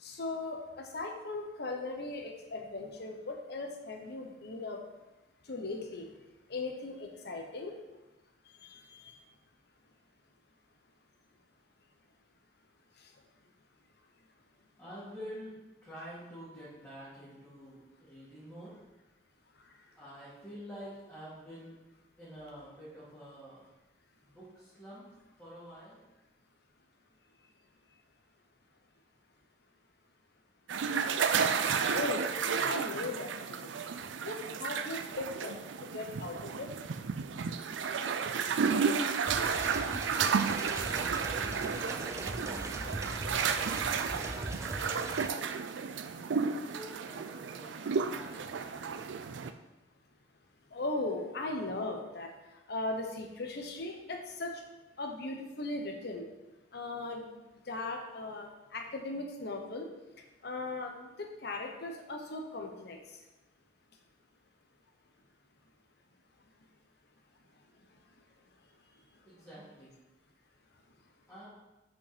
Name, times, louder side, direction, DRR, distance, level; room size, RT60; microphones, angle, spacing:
voice 1, 0.0-4.8 5.5-6.1 6.5-7.8 8.6-9.2 13.0-13.1 31.9-32.3 32.6-33.8 34.2-35.6 35.8-36.7 50.7-54.6 55.0-56.3 56.7-57.2 57.7-59.9 60.4-63.0, left 2 dB, 60° left, 3 dB, 1.0 m, -38 dB
voice 2, 14.8-15.6 15.8-18.8 20.0-21.8 22.2-23.7 24.2-25.0 25.4-26.0 40.9-45.3 46.4-49.2 69.2-69.9 71.3-71.5, equal, 15° left, -12 dB, 2.2 m, -49 dB
Sea waves in a cave, 30.7-49.5, right 6 dB, 85° right, 0.4 m, -32 dB
sound 1, 39.3-45.3, right 2 dB, 15° right, 0.4 m, -40 dB
5.5 x 5.3 x 5.1 m, 1.0 s
head